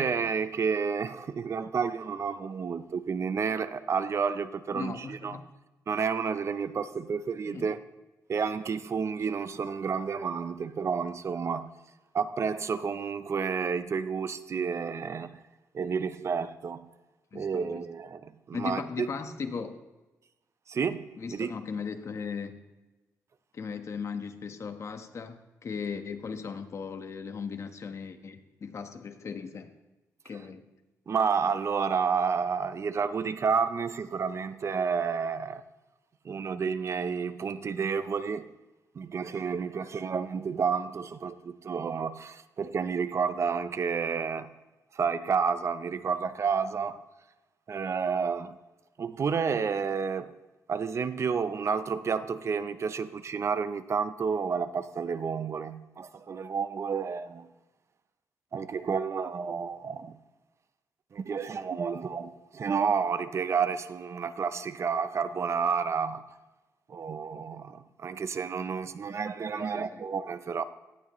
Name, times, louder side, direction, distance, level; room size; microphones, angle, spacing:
voice 1, 0.0-5.4 5.9-7.8 8.3-11.7 12.1-15.4 15.7-16.9 17.3-19.1 20.7-21.5 31.1-35.6 36.2-38.4 38.9-44.5 44.9-47.0 47.7-48.5 49.0-50.3 50.7-57.5 58.5-60.2 61.1-66.2 66.9-70.6, right 6 dB, 50° right, 0.7 m, -30 dB
voice 2, 4.7-5.4 7.5-7.7 17.3-17.8 18.5-19.8 21.2-22.5 23.5-29.7 30.2-30.7 69.6-70.0, left 5 dB, 50° left, 1.2 m, -37 dB
17.5 x 11.5 x 3.2 m
cardioid pair, 85°, 6 cm